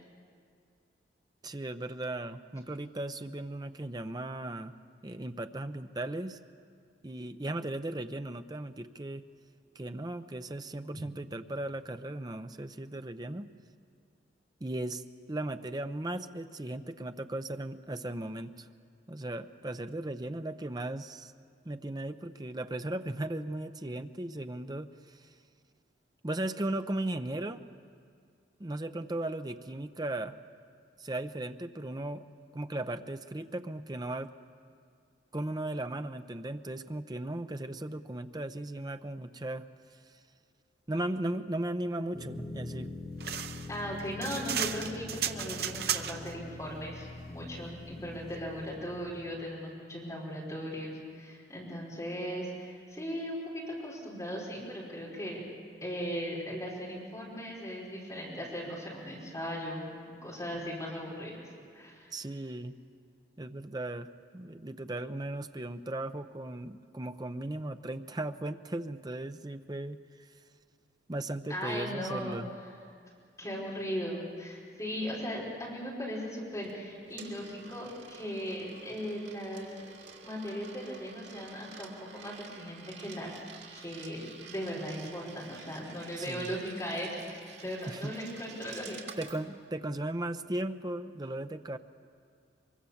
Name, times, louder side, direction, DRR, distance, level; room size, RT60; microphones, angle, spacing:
voice 1, 1.4-4.7 5.0-6.4 7.0-9.2 9.7-13.5 14.6-18.7 19.1-21.3 21.6-25.3 26.2-27.6 28.6-30.4 31.0-32.2 32.5-34.3 35.3-39.7 40.9-42.9 62.1-62.8 63.4-70.3 71.1-72.5 86.2-86.6 87.9-88.1 89.2-91.8, right 1 dB, 20° right, 9 dB, 0.6 m, -37 dB
sound 1, 42.1-49.3, left 2 dB, ahead, 4.2 m, -44 dB
sound 2, 43.2-46.3, right 9 dB, 60° right, 0.8 m, -34 dB
voice 2, 43.7-55.4 55.8-61.3 61.7-62.1 71.5-72.5 73.4-79.7 80.2-83.4 83.7-87.3 87.6-89.0, equal, 20° left, -5 dB, 5.0 m, -38 dB
Coin (dropping), 76.6-89.4, right 6 dB, 85° right, 2.6 m, -50 dB
24.0 x 23.5 x 7.1 m, 2.2 s
head